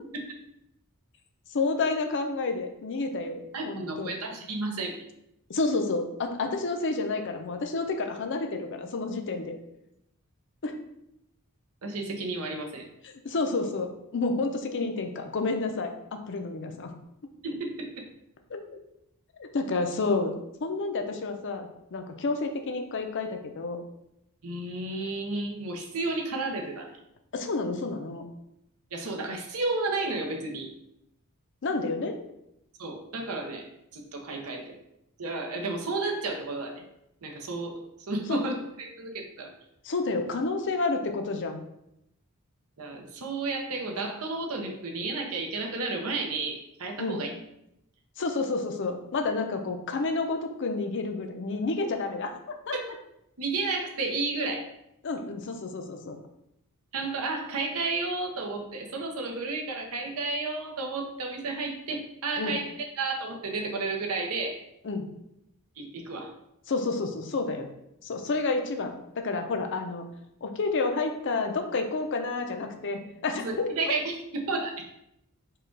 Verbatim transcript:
壮大な考えで逃げたよ。サイモンが覚えた知りません。そうそうそう。あ、私のせいじゃないから、もう私の手から離れてるから、その時点で。私に責任はありません。そうそうそう。もう本当責任転嫁。ごめんなさい。アップルの皆さん。だからそう、そんなんで私はさ、なんか強制的に一回一回だけど。うーん、もう必要に駆られてたね。そうなの、そうなの。いや、そう、だから必要がないのよ、別に。なんだよね。そう、だからね、ずっと買い替えて。じゃあ、でもそうなっちゃうってことだね。なんかそう、そのまま続けてたら。そうだよ、可能性があるってことじゃん。だからそうやってこうダットのことに逃げなきゃいけなくなる前に変えた方がいい。うん、そうそうそうそうそう。まだなんかこう亀のごとく逃げるぐらいに逃げちゃダメだ。逃げなくていいぐらい。うんうん、そうそうそうそうそう。ちゃんとあ買い替えようと思って、そろそろ古いから買い替えようと思ってお店入って、あ買い替えたと思って出てこれるぐらいで、うん、い行くわ。そうそうそうそうそうだよ。そ, それが一番だからほらあのお給料入ったどっか行こうかなじゃなくてあそれだけ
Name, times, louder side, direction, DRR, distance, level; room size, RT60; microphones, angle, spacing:
voice 1, 1.5-4.1 5.5-9.5 10.6-10.8 13.0-16.9 18.5-18.6 19.4-20.3 20.6-23.8 27.3-28.2 31.6-32.2 38.3-38.4 39.8-41.6 47.0-47.2 48.2-52.3 52.7-52.8 55.0-56.2 62.4-62.6 64.8-65.1 66.7-67.7 68.0-70.1 70.4-73.7, left 3 dB, 55° left, 5 dB, 0.5 m, -30 dB
voice 2, 3.5-5.0 11.8-12.9 17.4-18.0 24.4-26.9 28.9-30.7 32.8-33.7 33.9-34.8 35.2-36.8 37.2-39.5 42.8-47.3 52.7-52.8 53.4-54.7 56.9-62.7 63.0-64.6 65.8-66.3 73.4-74.8, right 3 dB, 70° right, 2 dB, 0.8 m, -32 dB
4.8 x 2.3 x 4.6 m, 0.81 s
head